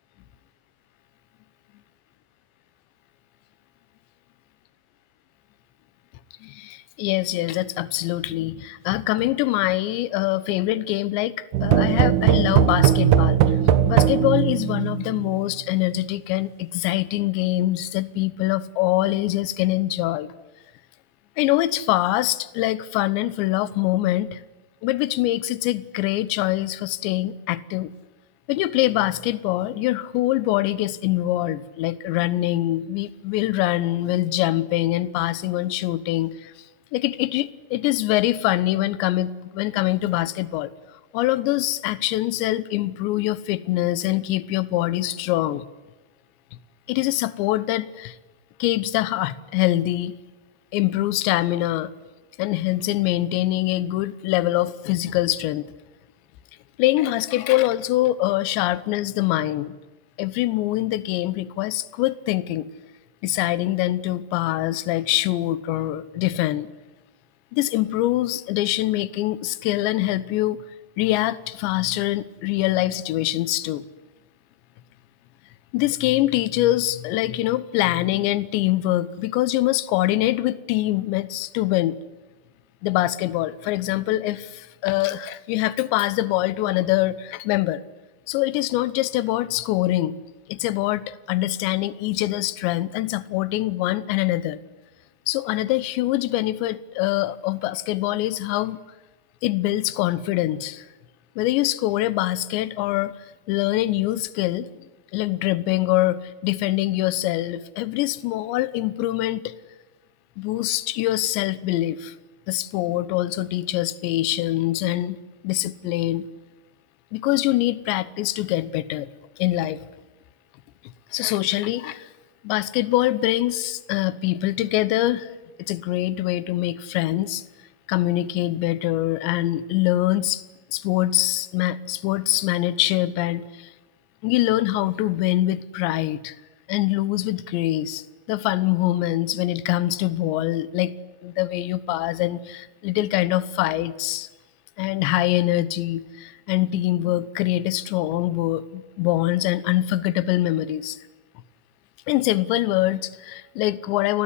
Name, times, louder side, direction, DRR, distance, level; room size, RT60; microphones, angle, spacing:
voice 1, 6.4-13.6 13.8-20.3 21.4-24.4 24.8-27.9 28.5-36.5 36.9-40.7 41.1-45.6 46.9-48.2 48.6-50.1 50.7-51.9 52.4-55.7 56.8-59.7 60.2-62.7 63.2-66.7 67.5-70.6 71.0-73.8 75.7-82.0 82.8-87.8 88.3-90.1 90.5-94.6 95.3-98.8 99.4-100.9 101.4-103.1 103.5-104.7 105.1-109.5 110.4-112.1 112.5-116.3 117.1-119.1 119.4-119.8 121.1-122.1 122.4-125.3 125.6-127.4 127.9-130.4 130.7-133.7 134.2-136.4 136.7-140.9 141.2-144.3 144.8-151.0 152.1-154.2, left 15 dB, 75° left, 16 dB, 3.1 m, -24 dB
sound 1, 11.5-15.3, right 10 dB, 75° right, 1.8 m, -19 dB
29.5 x 20.0 x 9.9 m, 1.2 s
omnidirectional pair, 5.6 m